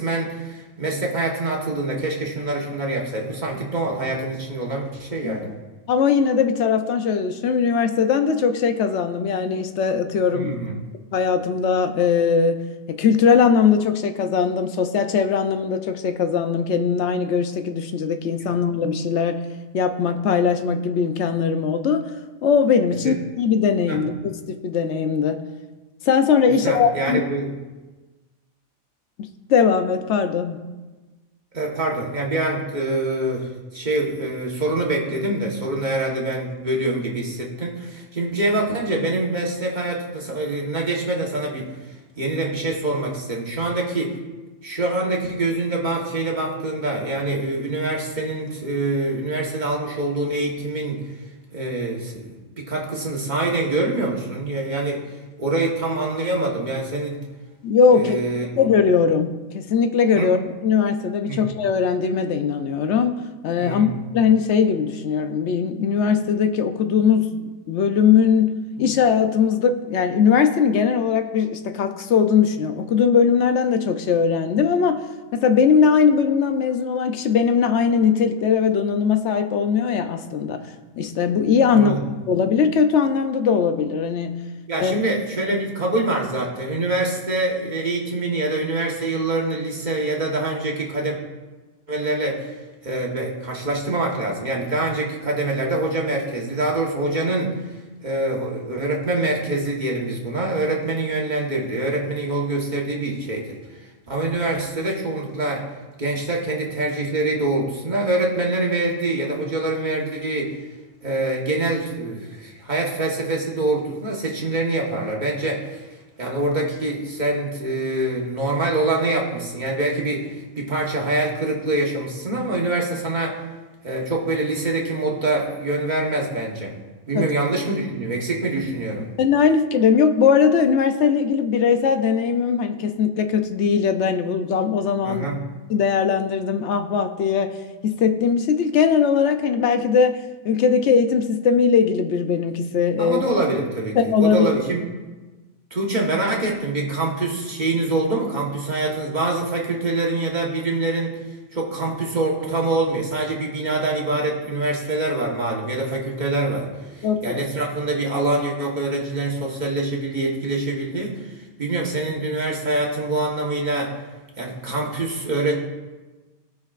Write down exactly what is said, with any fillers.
Ben meslek hayatına atıldığında keşke şunları şunları yapsaydım. Bu sanki doğal hayatın içinde olan bir şey yani. Ama yine de bir taraftan şöyle düşünüyorum. Üniversiteden de çok şey kazandım. Yani işte atıyorum Hmm. hayatımda e, kültürel anlamda çok şey kazandım. Sosyal çevre anlamında çok şey kazandım. Kendimle aynı görüşteki, düşüncedeki insanlarla bir şeyler yapmak, paylaşmak gibi imkanlarım oldu. O benim için İşte iyi bir deneyimdi, pozitif bir deneyimdi. Sen sonra iş güzel. Yani bu devam et, pardon. E, Pardon, yani bir an e, şey e, sorunu bekledim de sorunu herhalde ben bölüyorum gibi hissettim. Şimdi şeye bakınca benim meslek hayatına geçmeden sana bir yeniden bir şey sormak istedim. Şu andaki şu andaki gözünde bak şeyle baktığında yani e, üniversitenin e, üniversitede almış olduğun eğitimin e, bir katkısını sahiden görmüyor musun? Ya- Yani orayı tam anlayamadım. Yani senin Yok, kesinlikle e, görüyorum. Kesinlikle hı, görüyorum. Üniversitede hı, birçok şey öğrendiğime de inanıyorum. Ee, hı, ama hani şey gibi düşünüyorum. Bir üniversitedeki okuduğumuz bölümün iş hayatımızda, yani üniversitenin genel olarak bir işte katkısı olduğunu düşünüyorum. Okuduğum bölümlerden de çok şey öğrendim ama mesela benimle aynı bölümden mezun olan kişi benimle aynı niteliklere ve donanıma sahip olmuyor ya aslında. İşte bu iyi anlamda da anladım. olabilir, kötü anlamda da olabilir. Hani Ya e, şimdi şöyle bir kabul var zaten. Üniversite eğitimini ya da üniversite yıllarını lise ya da daha önceki kademelerle e, be- karşılaştırmamak lazım. Yani daha önceki kademelerde hoca merkezli, daha doğrusu hocanın e, öğretmen merkezli diyelim biz buna. Öğretmenin yönlendirdiği, öğretmenin yol gösterdiği bir şeydir. Ama üniversitede çoğunlukla gençler kendi tercihleri doğrultusunda öğretmenlerin verdiği ya da hocaların verdiği e, genel hayat felsefesi doğrultusunda seçimlerini yaparlar. Bence yani oradaki sen e, normal olanı yapmışsın. Yani belki bir bir parça hayal kırıklığı yaşamışsın ama üniversite sana e, çok böyle lisedeki modda yön vermez bence. Bilmiyorum yanlış mı düşünüyorum, eksik mi düşünüyorum? Ben de aynı fikirdeyim. Yok, bu arada üniversiteyle ilgili bireysel deneyimim hani kesinlikle kötü değil ya da hani bu zam- o zaman Aha. değerlendirdim ah vah diye hissettiğim bir şey değil. Genel olarak hani belki de ülkedeki eğitim sistemiyle ilgili bir benimkisi Ha, o da olabilir tabii e, ki. O da olabilir. olabilir. Şimdi Tuğçe merak ettim. Bir kampüs şeyiniz oldu mu? Kampüs hayatınız. Bazı fakültelerin ya da birimlerin çok kampüs ortamı olmuyor. Sadece bir binadan ibaret üniversiteler var malum ya da fakülteler var. Yok. Yani etrafında bir alan yok, öğrencilerin sosyalleşebildiği, etkileşebildiği. Bilmiyorum senin üniversite hayatın bu anlamıyla yani kampüs öğretim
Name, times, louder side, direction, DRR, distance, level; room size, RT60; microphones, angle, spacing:
voice 1, 0.0-5.5 10.3-10.8 22.9-23.1 23.9-24.0 26.5-27.5 31.5-41.7 42.2-44.2 44.6-51.1 51.5-55.0 55.4-57.2 57.9-58.6 60.1-60.3 61.3-61.4 63.6-63.9 81.7-82.0 84.7-91.2 91.9-92.6 92.8-97.5 98.0-103.6 104.1-105.7 106.0-110.6 111.0-115.9 116.2-123.4 123.8-126.7 127.1-129.0 135.0-135.4 143.0-144.8 145.7-151.2 151.5-163.9 164.4-165.6, right 2 dB, 35° right, -2 dB, 1.4 m, -25 dB
voice 2, 5.9-10.6 11.1-12.6 12.9-19.4 19.7-22.0 22.4-25.4 26.1-27.2 29.2-30.6 57.6-58.2 58.6-63.2 63.4-75.0 75.3-80.6 81.0-82.0 82.3-84.3 84.8-84.9 127.1-127.2 129.2-135.3 135.7-137.5 137.8-143.2 144.0-144.5 157.0-157.5, left 6 dB, 65° left, 8 dB, 0.9 m, -20 dB
16.0 x 5.9 x 2.5 m, 1.2 s
omnidirectional pair, 1.4 m